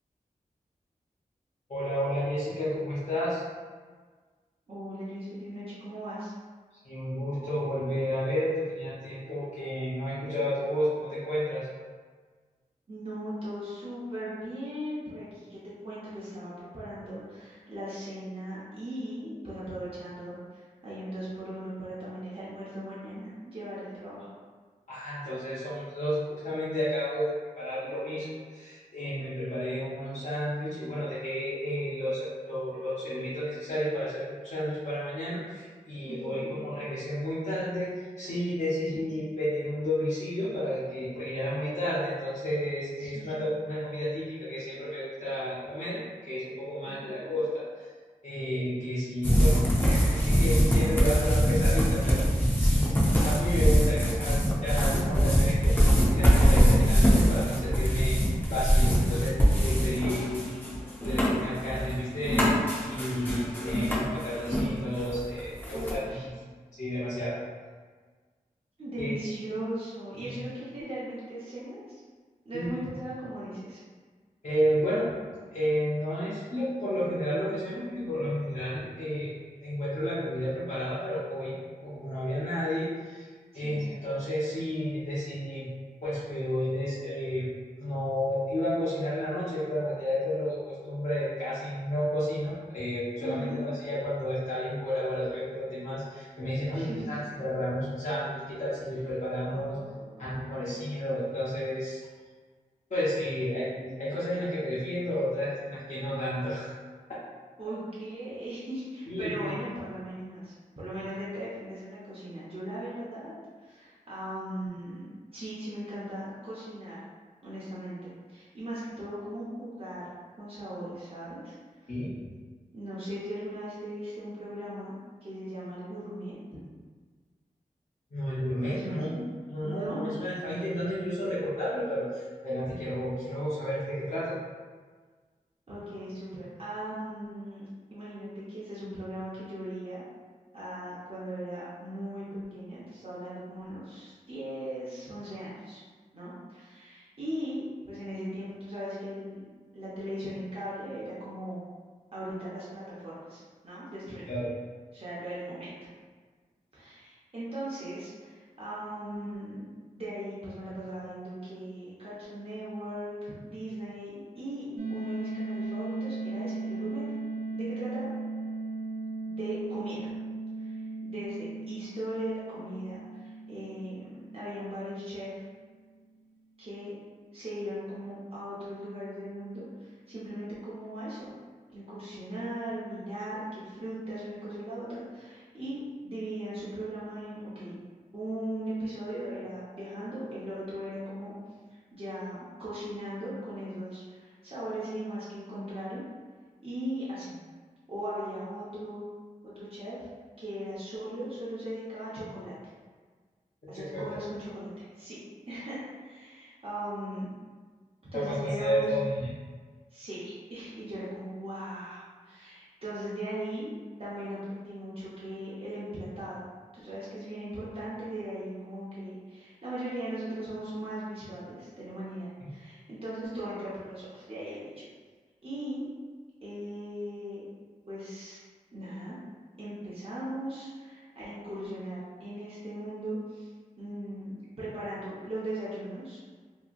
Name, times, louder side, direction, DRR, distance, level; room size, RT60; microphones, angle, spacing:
voice 1, 1.7-3.4 6.8-11.7 24.9-47.9 48.2-58.2 58.5-60.5 61.0-66.1 66.8-67.3 69.0-69.1 70.2-70.4 72.5-72.7 74.4-75.1 75.5-79.3 79.6-81.5 81.8-83.3 83.5-85.7 86.0-87.5 87.8-99.7 100.2-102.0 102.9-106.7 109.1-109.5 121.9-122.3 128.1-129.2 129.5-134.3 154.3-154.5 203.7-204.2 208.1-209.3 222.4-222.5, equal, 55° left, -10 dB, 0.7 m, -31 dB
voice 2, 4.7-6.3 12.9-24.3 36.1-36.5 38.9-39.1 43.0-43.3 46.9-47.4 60.0-60.8 65.7-66.3 68.8-72.0 72.4-73.8 83.5-83.8 93.2-93.6 96.7-97.2 99.5-100.4 107.6-117.0 117.4-120.1 120.4-121.5 121.8-121.9 122.7-126.4 128.6-129.1 129.6-130.0 130.5-130.6 135.7-140.0 140.5-145.8 146.1-149.4 149.7-151.6 152.1-154.3 154.9-155.7 156.7-167.0 167.5-168.1 169.3-170.1 170.6-175.4 176.6-177.0 177.3-181.3 181.7-187.8 188.1-191.3 191.9-196.0 196.6-197.4 197.9-199.0 199.6-200.1 200.4-202.5 203.7-205.2 205.5-207.3 208.1-208.9 209.9-216.4 216.7-224.8 225.4-225.8 226.4-227.5 227.9-228.4 228.7-229.2 229.6-233.5 233.8-236.4, right 1 dB, 40° right, -9 dB, 0.8 m, -38 dB
sound 1, 49.2-64.7 64.9-65.9, equal, 15° left, 0.5 m, -23 dB
sound 2, 164.8-175.5, right 3 dB, 75° right, 0.6 m, -37 dB
2.8 x 2.6 x 2.5 m, 1.5 s
wide cardioid pair, 90°, 14 cm